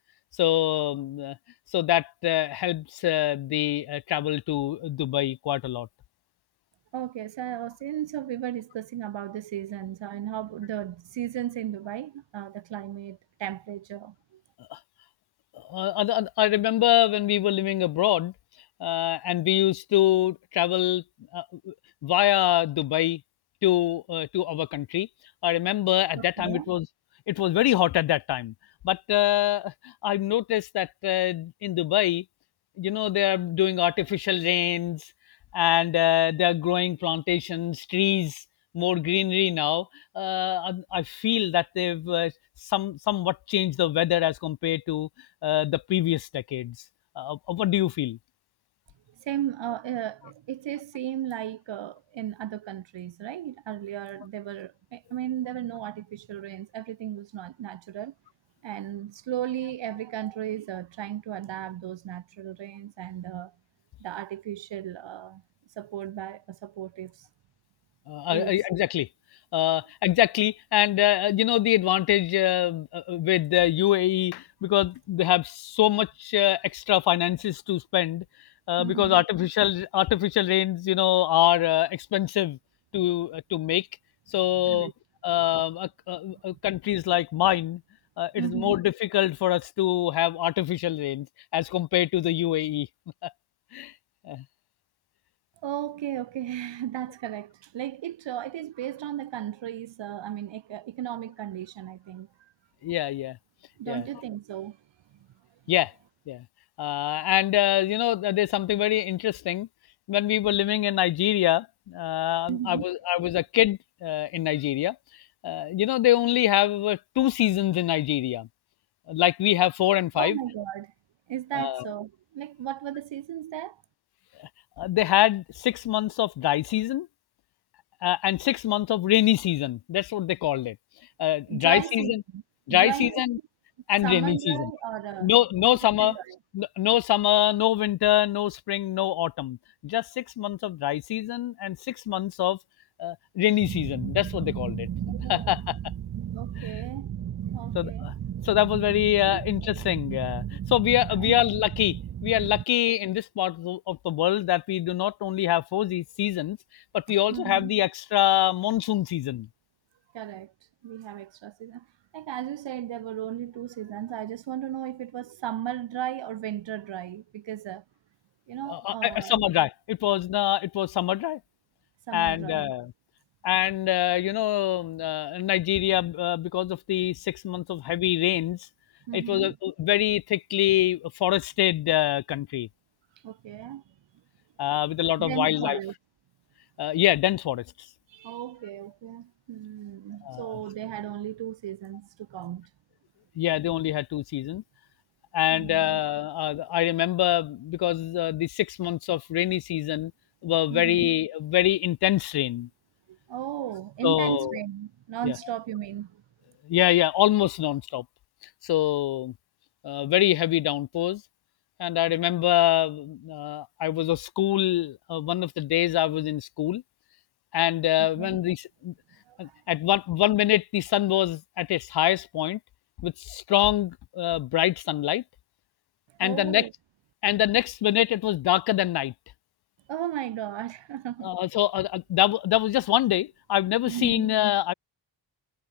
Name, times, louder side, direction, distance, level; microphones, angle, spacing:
voice 1, 0.4-1.4 1.7-5.9 14.7-14.8 15.5-18.3 18.8-21.0 21.3-21.7 22.0-23.2 23.6-25.1 25.4-26.9 27.3-28.5 28.8-32.2 32.8-35.1 35.5-38.4 38.7-39.9 40.1-42.3 42.6-45.1 45.4-46.8 47.2-48.2 68.1-69.1 69.5-78.2 78.7-82.6 82.9-83.9 84.3-84.9 85.2-87.8 88.2-91.3 91.5-92.9 93.2-93.3 93.7-93.9 94.2-94.4 102.8-103.4 103.9-104.0 105.7-105.9 106.3-106.4 106.8-109.7 110.1-115.0 115.4-118.5 119.1-120.4 121.5-121.9 124.4-124.5 124.8-127.1 128.0-130.8 131.2-132.2 132.7-133.4 133.9-134.7 135.2-136.2 136.5-139.6 139.8-142.6 143.0-144.9 145.3-145.8 146.6-146.7 147.7-148.1 148.4-156.6 156.9-159.5 168.7-171.4 172.1-172.9 173.4-178.6 179.1-182.7 184.6-185.8 186.8-187.6 190.2-190.5 193.4-194.6 195.3-200.1 200.4-202.7 204.0-204.6 205.2-205.4 206.7-208.0 208.6-209.3 209.8-211.2 211.8-216.8 217.5-218.9 219.4-222.6 223.0-225.2 226.2-226.6 227.2-229.1 231.2-234.7, left 14 dB, 60° left, 0.5 m, -25 dB
voice 2, 6.9-14.4 26.1-26.7 49.2-58.1 58.6-63.5 64.0-65.4 65.8-67.3 68.3-68.6 69.7-69.8 78.8-79.2 84.5-84.9 86.3-86.6 88.4-88.8 95.6-102.3 103.8-104.8 105.1-105.3 112.5-112.9 120.1-120.9 121.3-123.8 131.5-132.4 132.7-133.2 134.0-135.3 136.0-136.4 144.9-145.6 146.2-147.1 147.5-148.0 149.2-149.4 151.2-151.4 157.1-157.7 160.1-160.5 160.8-161.9 162.1-167.8 168.5-169.4 172.1-172.7 179.1-179.6 183.2-183.8 185.2-185.9 188.1-192.7 195.5-196.0 200.7-201.1 203.1-206.2 218.0-218.4 219.3-219.6 226.2-226.7 229.9-231.3 233.9-234.3, right 12 dB, 75° right, 1.2 m, -35 dB
sound 1, 143.6-152.6, right 10 dB, 40° right, 0.5 m, -34 dB
cardioid pair, 65°, 44 cm